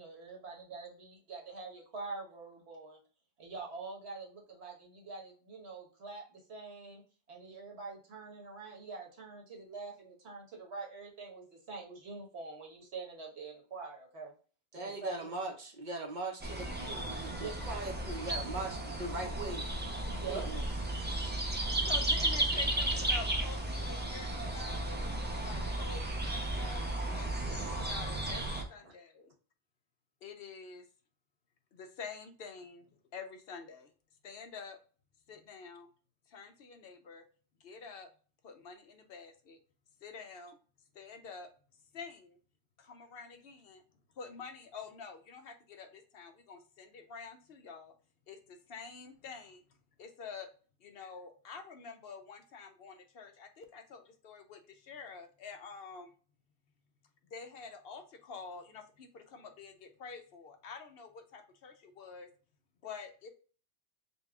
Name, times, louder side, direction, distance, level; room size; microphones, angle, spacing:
voice 1, 0.0-3.0 3.4-7.0 7.3-14.3 14.7-15.2 17.2-17.5 20.1-20.5 20.9-21.0 28.8-28.9, right 4 dB, 75° right, 1.4 m, -45 dB
voice 2, 14.7-20.0 20.3-20.6, right 2 dB, 50° right, 0.7 m, -40 dB
sound 1, 16.4-28.6, right 1 dB, 15° right, 0.4 m, -34 dB
voice 3, 21.8-25.0 25.4-29.3 30.2-30.8 31.7-32.9 33.1-33.9 34.2-34.8 35.3-35.9 36.3-37.2 37.6-38.1 38.4-39.6 40.0-40.6 40.9-41.5 41.9-42.4 42.8-43.8 44.2-47.9 48.3-49.6 50.0-50.5 50.8-56.1 57.3-62.3 62.8-63.3, left 5 dB, 65° left, 0.8 m, -48 dB
4.1 x 2.3 x 3.4 m
omnidirectional pair, 1.1 m